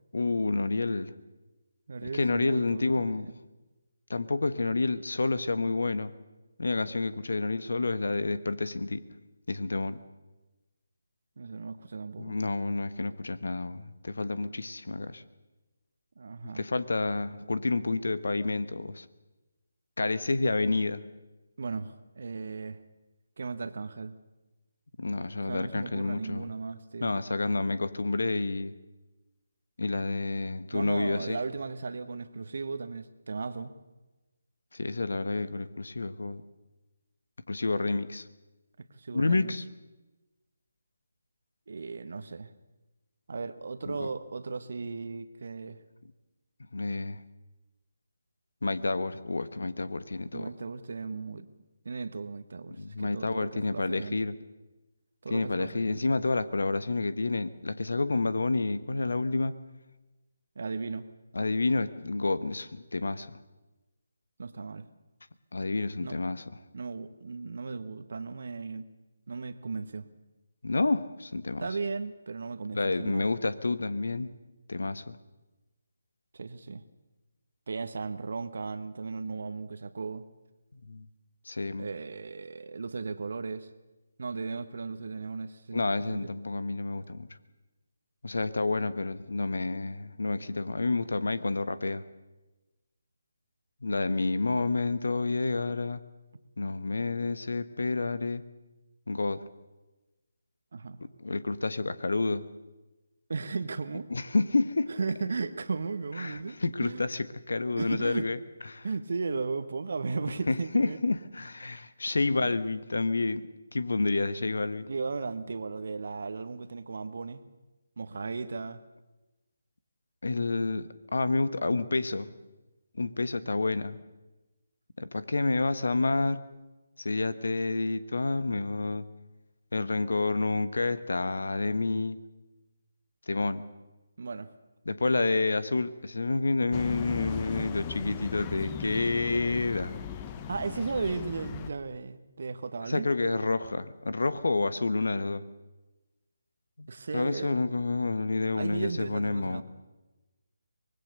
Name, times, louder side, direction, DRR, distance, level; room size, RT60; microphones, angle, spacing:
voice 1, 0.1-1.1 2.0-3.3 4.1-6.1 6.6-9.0 9.5-10.0 12.2-15.2 16.4-19.1 20.0-21.0 25.0-26.5 27.0-28.7 29.8-31.4 34.7-36.4 37.5-38.2 39.1-39.6 43.9-44.1 46.7-47.2 48.6-50.5 52.8-54.3 55.3-59.6 61.3-63.4 65.5-66.4 70.6-71.7 72.7-74.4 74.7-75.2 80.8-81.1 81.4-81.9 85.7-87.3 88.2-92.0 93.8-96.0 96.6-98.4 99.1-99.4 101.2-102.5 104.1-104.9 106.2-108.4 108.7-108.9 110.5-113.4 113.7-114.9 120.2-122.3 123.0-124.0 125.0-126.4 127.0-129.1 129.7-132.2 133.3-133.6 134.8-140.0 142.9-145.4 146.8-149.6, left 3 dB, 70° left, 14 dB, 1.4 m, -29 dB
voice 2, 1.9-3.3 11.4-12.4 16.2-16.6 21.6-22.8 23.4-24.2 25.5-27.1 30.7-33.7 38.8-39.6 41.7-42.5 43.3-45.8 50.3-51.5 51.8-54.2 55.2-56.0 60.5-61.1 64.4-64.9 66.0-66.2 66.7-68.9 69.3-70.0 71.6-73.2 76.3-76.8 77.7-80.2 81.8-83.7 84.2-86.3 100.7-101.0 103.3-104.1 104.9-106.6 106.8-107.1 107.8-108.3 108.8-111.0 112.3-112.6 114.9-117.4 118.0-118.8 134.2-134.5 140.5-143.1 146.9-147.6 148.6-149.6, right 4 dB, 60° right, 11 dB, 1.4 m, -36 dB
sound 1, 136.7-141.7, left 8 dB, 25° left, 1.2 m, -38 dB
24.5 x 20.0 x 6.8 m, 1.1 s
figure-of-eight pair, 155°, 0 cm